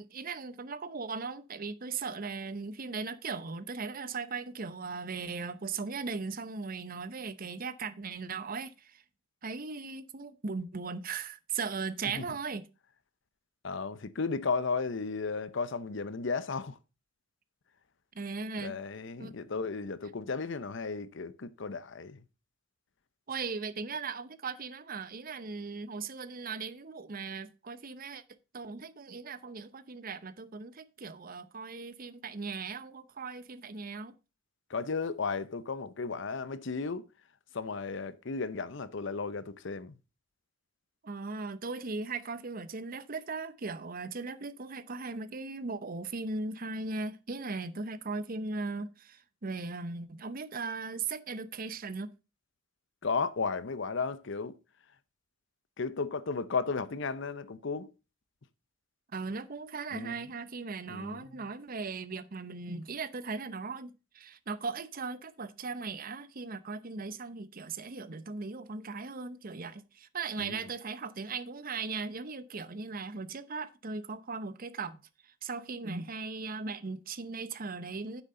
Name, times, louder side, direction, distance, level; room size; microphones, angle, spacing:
voice 1, 0.0-9.0 9.4-12.7 18.1-18.8 19.2-19.3 23.3-28.2 28.5-34.1 41.0-52.1 59.1-78.2, right 4 dB, 45° right, 0.7 m, -38 dB
voice 2, 13.6-16.8 18.6-22.2 34.7-37.0 37.5-39.9 53.0-54.5 55.8-57.9 59.9-60.1 60.9-61.2 70.4-70.6, left 4 dB, 65° left, 0.7 m, -34 dB
9.3 x 7.2 x 3.8 m
head